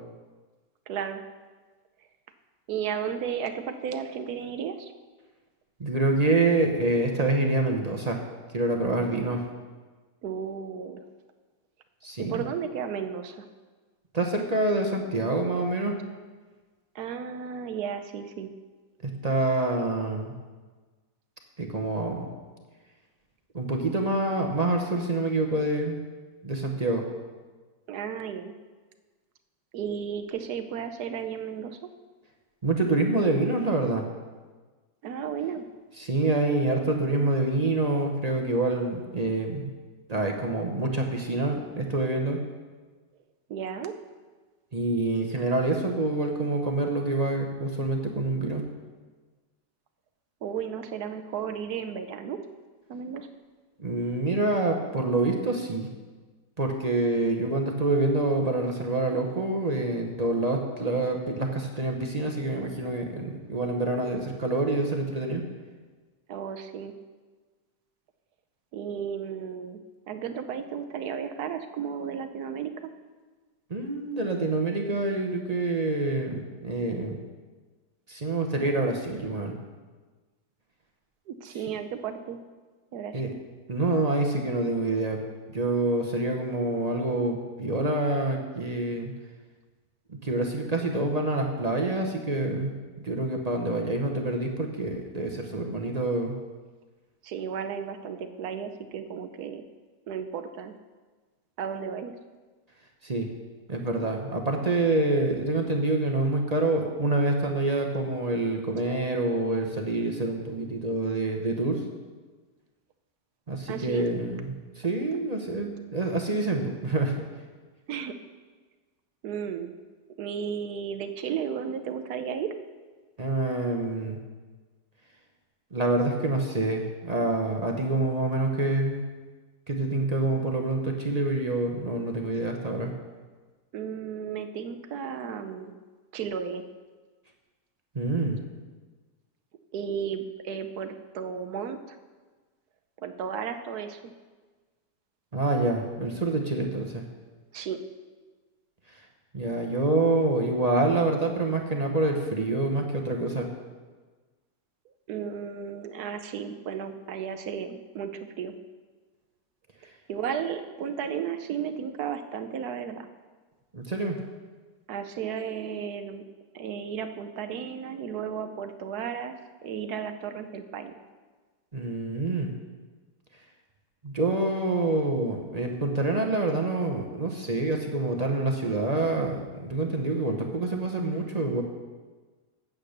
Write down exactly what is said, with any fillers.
Claro. ¿Y a dónde, a qué parte de Argentina irías? Yo creo que eh, esta vez iría a Mendoza. Quiero ir a probar vinos. Uh, ¿y por Sí. dónde queda Mendoza? Está cerca de Santiago, más o menos. Ah, ya, sí, sí. Está eh, como un poquito más, más al sur, si no me equivoco, de, de Santiago. Ah, ya. ¿Y qué se puede hacer allá en Mendoza? Mucho turismo de vinos, la verdad. Ah, bueno. Sí, hay harto turismo de vino. Creo que igual eh, hay como muchas piscinas, estuve viendo. Ya. Y en general eso, pues igual como comer lo que va usualmente con un vino. Uy, ¿no será mejor ir en verano a Mendoza? Mm, Mira, por lo visto sí. Porque yo cuando estuve viendo para reservar al ojo, eh, en todos lados la- las casas tenían piscina, así que me imagino que en- igual en verano debe ser calor y debe ser entretenido. Oh, sí. ¿Y mm, a qué otro país te gustaría viajar, así como de Latinoamérica? Mm, de Latinoamérica yo creo que eh, sí me gustaría ir a Brasil, weón. Sí, Sí. ¿a qué parte de Brasil? Eh, no, ahí sí que no tengo idea. Yo sería como algo piola que, que Brasil casi todos van a las playas, así que yo creo que para donde vayáis no te perdís porque debe ser súper bonito. Sí, igual hay bastante playa, así que como que no importa a dónde vayas. Sí, es verdad. Aparte, tengo entendido que no es muy caro una vez estando ya como el comer o el salir y hacer un poquitito de, de tours. Así ¿Ah, sí? que sí, así, así dicen. Mm. ¿Y de Chile, dónde te gustaría ir? Em, la verdad es que no sé. A, a ti como más o menos que, que te tinca como por lo pronto Chile, pero yo no, no tengo idea hasta ahora. Mm, me tinca mm, Chiloé Mm, y eh, Puerto Montt, Puerto Varas, todo eso. Ah, ya, el sur de Chile entonces. Sí. Ya, yo igual, la verdad, pero más que nada por el frío, más que otra cosa. Mm, ah, sí, bueno, allá hace mucho frío. Igual Punta Arenas sí me tinca bastante, la verdad. ¿En serio? Hacer eh, ir a Punta Arenas y luego a Puerto Varas e ir a las Torres del Paine. Mm, Yo en Punta Arenas la verdad no, no sé, así como tal en la ciudad, tengo entendido que igual tampoco se puede hacer mucho. Igual.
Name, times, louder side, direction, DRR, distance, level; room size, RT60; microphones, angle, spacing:
voice 1, 0.9-1.2 2.7-4.9 10.2-11.1 12.2-13.5 16.9-18.5 27.9-28.5 29.7-31.9 35.0-35.7 43.5-43.9 50.4-52.4 52.9-53.3 66.3-67.0 68.7-69.8 70.1-72.9 81.3-82.4 82.9-83.3 97.2-99.6 100.1-100.7 101.6-102.2 113.7-114.1 117.9-118.2 119.2-119.7 120.2-122.5 133.7-135.7 136.1-136.6 139.7-142.0 143.0-144.0 147.5-147.8 155.1-158.5 160.1-163.1 164.9-166.2 166.5-169.3 169.6-171.0, right 7 dB, 70° right, 8 dB, 1.2 m, -34 dB
voice 2, 5.8-8.2 8.5-9.4 12.0-12.4 14.1-15.9 19.0-20.3 21.6-22.3 23.5-26.0 26.4-27.0 32.6-34.0 36.0-39.7 40.1-42.4 44.7-48.7 53.8-55.9 56.6-65.4 73.7-77.2 78.1-79.6 83.1-83.3 83.7-85.2 85.5-89.1 90.1-96.3 103.0-103.3 103.7-111.8 113.5-114.5 114.8-117.2 123.2-124.2 125.7-129.1 129.7-132.9 137.9-138.4 145.3-147.0 149.3-153.5 163.7-164.2 171.7-172.5 174.0-181.6, right 2 dB, 30° right, 1 dB, 0.8 m, -26 dB
8.4 x 8.3 x 6.6 m, 1.4 s
omnidirectional pair, 1.8 m